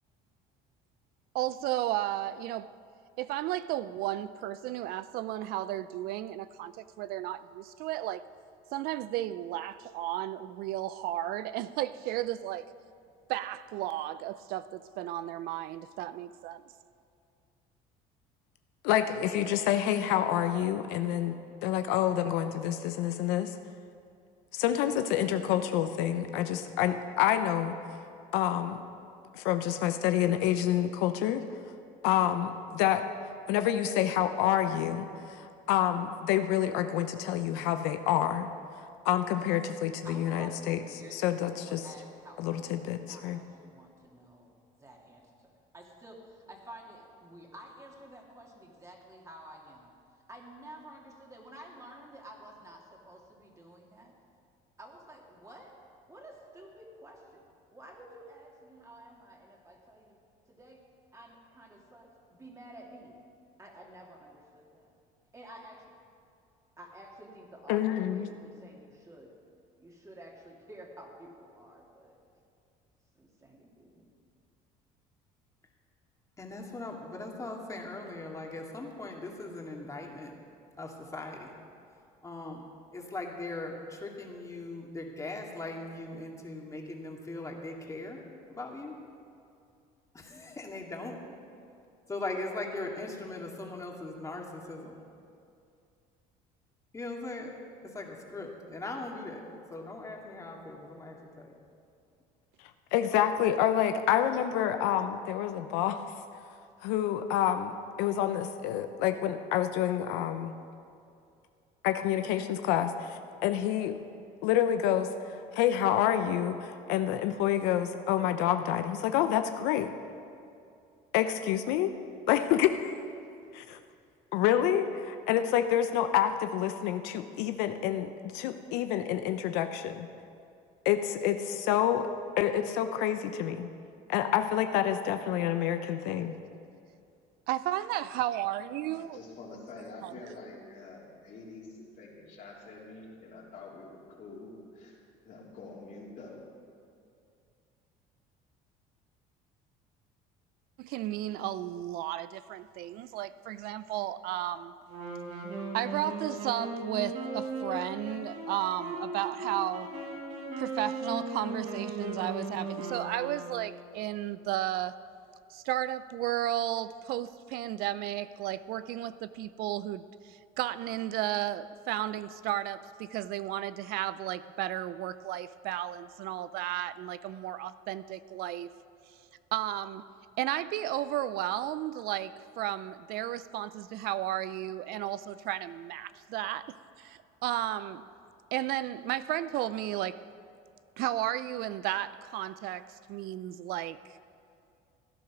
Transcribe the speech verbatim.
Also, uh, you know, if I'm like the one person who asks someone how they're doing in a context where they're not used to it, like sometimes they latch on real hard and like share this like backlog of stuff that's been on their mind, if that makes sense. Like if you just say, hey, how are you? And then they're like, oh, I'm going through this, this, and this, and this. Sometimes it's an intercultural thing. I just, I, I know um, from just my study in Asian culture um, that whenever you say, how are you? Um, they really are going to tell you how they are um, comparatively to the United States. So that's just a little tidbit, sorry. Want to know that answer. I still, I find it weird. I answer that question exactly how I am. I never understood that. When I learned that I was not supposed to be doing that, I was like, what? What a stupid question. Why would you ask me how am I? And if I tell you today, I'm kind of such, be mad at me. I, I never understood that. And I actually, I actually think the opposite is saying you should. You should actually care how people are, but it's insanity. And that's what I, but that's what I was saying earlier. Like at some point, this is an indictment of society. Um, it's like they're tricking you, they're gaslighting you into making them feel like they care about you, and they don't. So like it's like you're an instrument of someone else's narcissism. You know what I'm saying? It's like a script, and I don't do that. So don't ask me how I feel, because I'm actually tell you. Exactly. Or like I remember um, there was a boss who um, it was on this uh, like when I was doing um, my communications class, and he literally goes, "Hey, how are you?" And the employee goes, "Oh, my dog died." He's like, "Oh, that's great." Excuse me? Like, really? And it's like there's no active listening to even in to even an introduction. It's it's so it's so crazy to me, and I feel like that is definitely an American thing. I find that how are I you just want to say I feel like uh, eighties is taking shots at me, and I thought we were cool. And I'm going mute though. can mean a lot of different things. Like, for example, um, I brought this up with a friend um, about how professional conversations I was having. So I was like in the startup world, post-pandemic, like working with the people who'd gotten into founding startups because they wanted to have like better work-life balance and all that, and like a more authentic life. Um, and I'd be overwhelmed, like, from their responses to how are you, and also trying to match that. Um, and then my friend told me, like, how are you in that context means like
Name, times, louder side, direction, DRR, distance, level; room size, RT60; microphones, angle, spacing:
voice 1, 1.3-2.7 3.2-8.2 8.7-12.6 13.3-16.6 137.5-139.2 140.0-140.1 150.8-154.7 155.7-159.9 160.6-164.9 165.5-178.7 179.5-180.1 180.4-186.7 187.0-188.0 188.5-190.2 191.0-194.0, right 14 dB, 70° right, 16 dB, 0.4 m, -33 dB
voice 2, 18.8-23.5 24.5-27.8 28.3-28.8 29.3-31.4 32.0-33.0 33.5-38.5 39.0-40.8 41.1-41.8 42.4-43.4 67.7-68.3 102.9-106.0 106.8-107.7 108.0-110.5 111.8-113.9 114.4-115.1 115.5-119.9 121.1-121.9 122.3-123.0 123.5-123.8 124.3-130.1 130.8-132.1 132.4-133.7 134.1-136.4, left 11 dB, 85° left, 8 dB, 0.7 m, -28 dB
voice 3, 40.0-44.5 44.8-45.2 45.7-49.9 50.3-54.1 54.8-55.7 56.1-57.4 57.7-60.2 60.5-60.8 61.1-63.2 63.6-64.9 65.3-65.8 66.8-69.3 69.8-72.2 73.2-74.1, right 1 dB, 20° right, -1 dB, 2.6 m, -51 dB
voice 4, 76.4-80.4 80.8-81.5 82.2-82.7 82.9-88.2 88.5-89.0 90.1-91.2 92.1-95.0 96.9-99.4 99.7-101.6, left 2 dB, 20° left, 0 dB, 2.2 m, -40 dB
voice 5, 138.9-146.4, left 3 dB, 55° left, -2 dB, 3.3 m, -47 dB
Wind instrument woodwind instrument, 154.9-163.9, right 3 dB, 50° right, 4.0 m, -37 dB
16.0 x 10.5 x 6.1 m, 2.5 s
cardioid pair, 110°, 16 cm